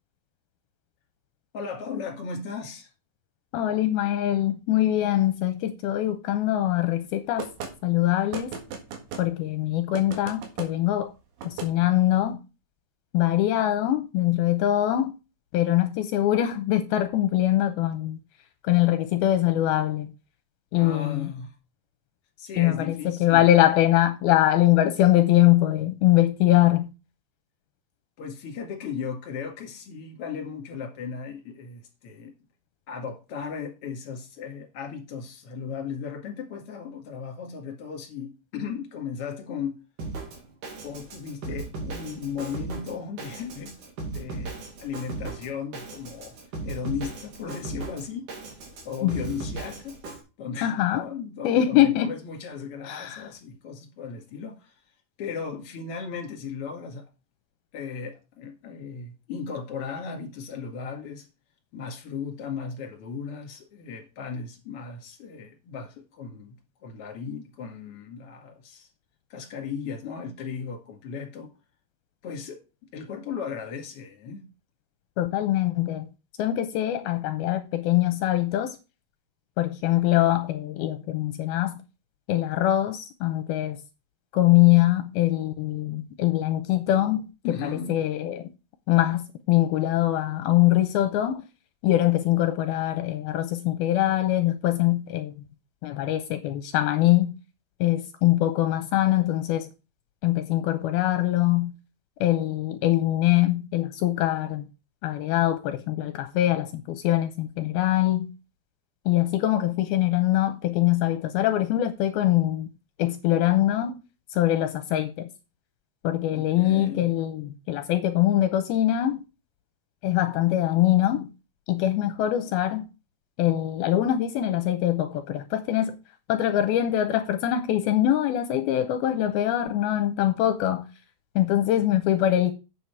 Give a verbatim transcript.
Hola Paula, ¿cómo estás? Hola Ismael, muy bien. Sabes que estoy buscando recetas saludables porque me di cuenta que vengo cocinando variado dentro de todo, pero no estoy segura de estar cumpliendo con, con el requisito de saludable. Y, Ah, sí, y me es parece que vale difícil. la pena la, la inversión de tiempo de investigar. Pues fíjate que yo creo que sí vale mucho la pena eh, este, adoptar eh, esos eh, hábitos saludables. De repente cuesta un trabajo, sobre todo si comenzaste con o tuviste un momento de, de- de alimentación como hedonista, por decirlo así, o dionisíaca, donde, Ajá, donde, donde comes sí. muchas grasas y cosas por el estilo. Pero finalmente, si logras eh, eh, incorporar hábitos saludables, más fruta, más verduras, eh, panes más eh, con, con, la, con las cascarillas, ¿no? El trigo completo, pues el cuerpo lo agradece, ¿eh? Totalmente. Yo empecé a cambiar pequeños hábitos. Por ejemplo, eh, lo que mencionás, el arroz. Antes comía el, el blanquito, que Ujú. parece más vinculado a, a un risotto, y ahora empecé a incorporar eh, arroces integrales. Después en- eh, me parece que el yamaní es un poco más sano, entonces empecé a incorporarlo. El, eliminé el azúcar agregado, por ejemplo, al café, a las infusiones en general. Y así como que fui generando pequeños hábitos. Ahora, por ejemplo, estoy con, explorando sobre los aceites, porque Ok. leí que el, que el aceite común de cocina es bastante dañino y que es mejor usar el, algunos dicen el aceite de coco, pero después tenés otra corriente de otras personas que dicen, no, el aceite de coco es lo peor, no, tampoco. Entonces me fui por el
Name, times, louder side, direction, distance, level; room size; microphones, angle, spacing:
voice 1, 1.5-2.9 20.7-21.6 22.4-23.5 28.2-32.3 32.9-39.8 40.8-43.8 44.1-46.4 46.6-48.3 48.8-50.0 50.4-54.8 55.2-57.1 57.7-61.3 61.7-68.9 69.3-71.5 72.2-72.6 72.9-74.5 87.4-88.0 116.3-117.1, left 6 dB, 45° left, 2.6 m, -36 dB
voice 2, 3.5-7.5 7.8-8.5 9.2-11.1 11.5-12.4 13.1-15.2 15.5-18.2 18.6-20.1 20.7-21.3 22.6-26.9 49.0-49.2 50.6-51.0 51.4-52.1 52.9-53.2 75.2-76.1 76.4-78.8 79.6-81.8 82.3-83.8 84.3-87.3 87.6-88.5 88.9-91.4 91.8-95.3 95.8-97.3 97.8-99.7 100.2-101.7 102.2-104.6 105.0-108.3 109.1-112.7 113.0-114.0 114.3-115.3 116.0-119.2 120.0-121.3 121.7-122.9 123.4-126.0 126.3-130.9 131.4-132.5, left 13 dB, 80° left, 2.5 m, -23 dB
sound 1, 7.4-7.7 8.3-9.3 9.9-10.7 11.4-11.7, right 6 dB, 75° right, 3.5 m, -36 dB
Drum kit, 40.0-50.2, right 3 dB, 55° right, 3.7 m, -37 dB
8.1 x 7.4 x 4.7 m
omnidirectional pair, 4.7 m